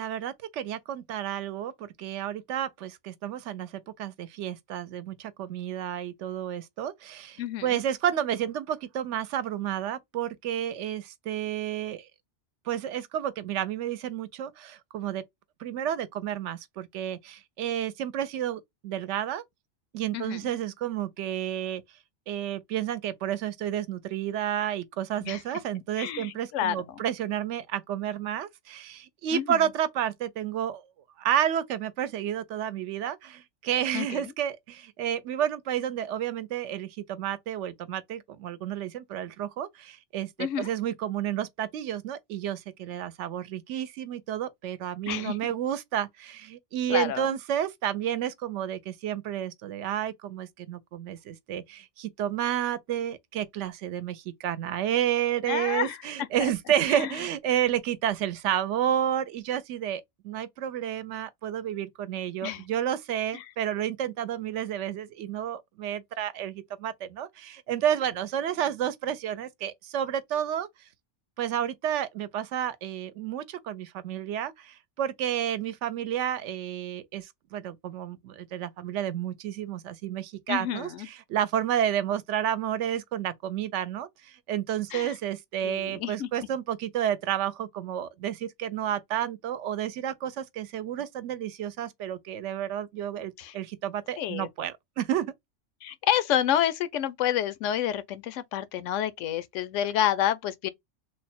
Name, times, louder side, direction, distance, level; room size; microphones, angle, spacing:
voice 1, 0.0-12.1 12.7-15.2 15.6-19.4 19.9-21.8 22.3-30.8 31.2-70.7 71.4-95.3, right 10 dB, 75° right, 0.9 m, -31 dB
voice 2, 7.4-7.8 20.1-20.4 25.2-25.4 26.0-27.0 29.3-29.6 33.9-34.3 40.4-40.7 45.1-45.4 46.9-47.3 55.5-56.0 56.4-56.5 56.9-57.1 62.4-62.6 63.3-63.4 80.5-81.1 84.9-85.1 85.6-86.5 93.4-93.5 94.2-94.5 95.8-100.7, left 11 dB, 85° left, 0.9 m, -29 dB
3.3 x 2.1 x 4.2 m
omnidirectional pair, 1.2 m